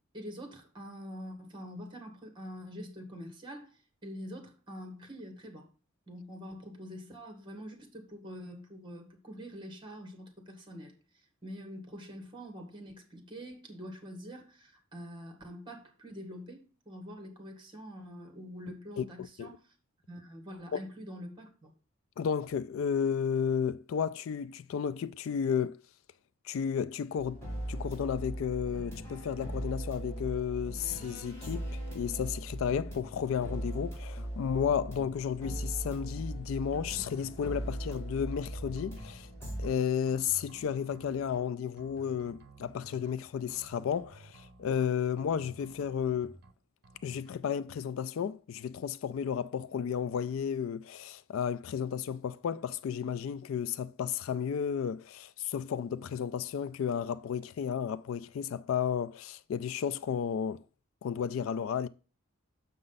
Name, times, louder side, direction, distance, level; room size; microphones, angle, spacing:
voice 1, 0.1-5.7 6.1-19.7 20.1-21.7, equal, 20° right, 1.7 m, -45 dB
voice 2, 22.2-25.8 26.4-27.4 27.7-39.3 39.6-46.4 47.0-60.6 61.0-61.9, left 7 dB, 65° left, 0.3 m, -33 dB
sound 1, 27.2-39.7, right 1 dB, 10° left, 3.8 m, -39 dB
sound 2, 36.7-38.0 38.3-39.7 40.1-41.4 41.8-43.2 43.5-44.9 45.2-46.5 46.8-47.3, right 2 dB, 45° right, 0.9 m, -54 dB
6.7 x 6.3 x 4.0 m
head